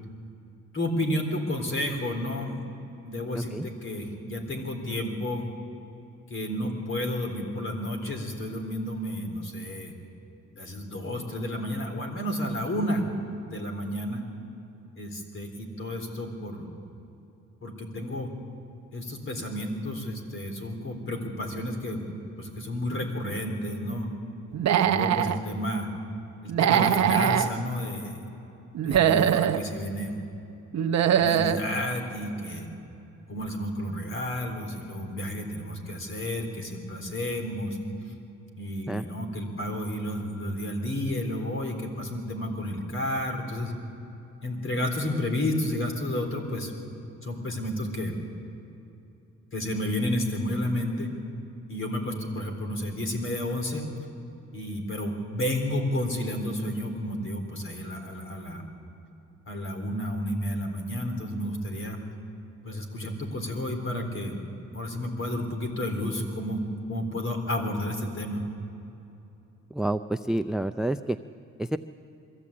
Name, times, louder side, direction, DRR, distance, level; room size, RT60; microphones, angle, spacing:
voice 1, 0.7-2.6 3.0-5.5 6.3-10.0 10.6-13.1 13.5-14.2 15.0-16.7 17.6-18.3 18.9-22.1 22.4-24.1 24.8-25.9 26.4-28.2 28.8-30.2 31.2-32.7 33.3-37.8 38.6-43.7 44.4-46.7 47.2-48.1 49.5-51.1 51.7-53.9 54.5-58.6 59.5-62.0 62.6-64.4 64.7-68.4, left 1 dB, 45° left, 3 dB, 3.9 m, -31 dB
voice 2, 3.3-3.7 38.9-39.1 69.7-71.2 71.6-71.8, right 1 dB, ahead, 12 dB, 0.4 m, -28 dB
Human voice / Animal, 24.5-25.4 26.5-27.5 28.8-29.6 30.7-31.6, right 9 dB, 60° right, 0.9 m, -22 dB
22.5 x 14.5 x 8.5 m, 2.9 s
cardioid pair, 90°, 30 cm